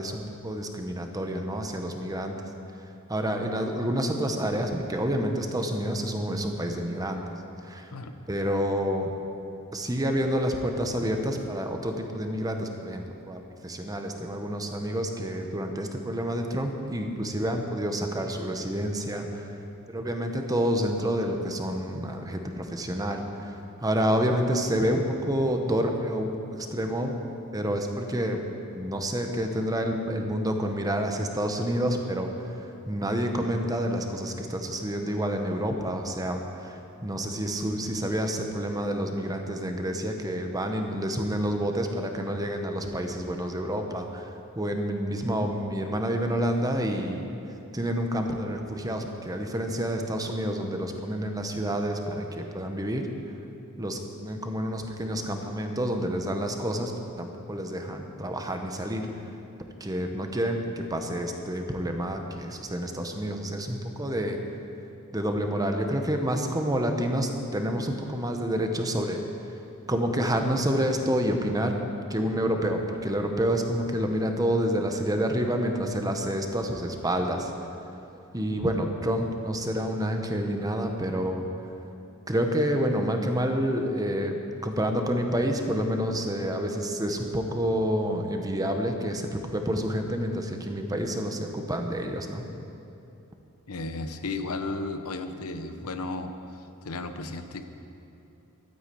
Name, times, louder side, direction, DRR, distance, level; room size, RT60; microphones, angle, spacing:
voice 1, 0.0-2.4 3.1-7.2 7.6-7.9 8.3-9.1 9.7-19.5 19.9-27.2 27.5-28.4 28.7-44.3 44.5-47.3 47.7-53.1 53.8-59.1 59.8-64.4 65.1-69.2 69.9-71.8 72.1-77.5 78.3-81.4 82.3-92.5, equal, 15° right, 4 dB, 1.1 m, -28 dB
voice 2, 93.7-96.3 96.6-97.6, left 3 dB, 80° left, 8 dB, 0.9 m, -34 dB
12.5 x 9.6 x 8.5 m, 2.8 s
head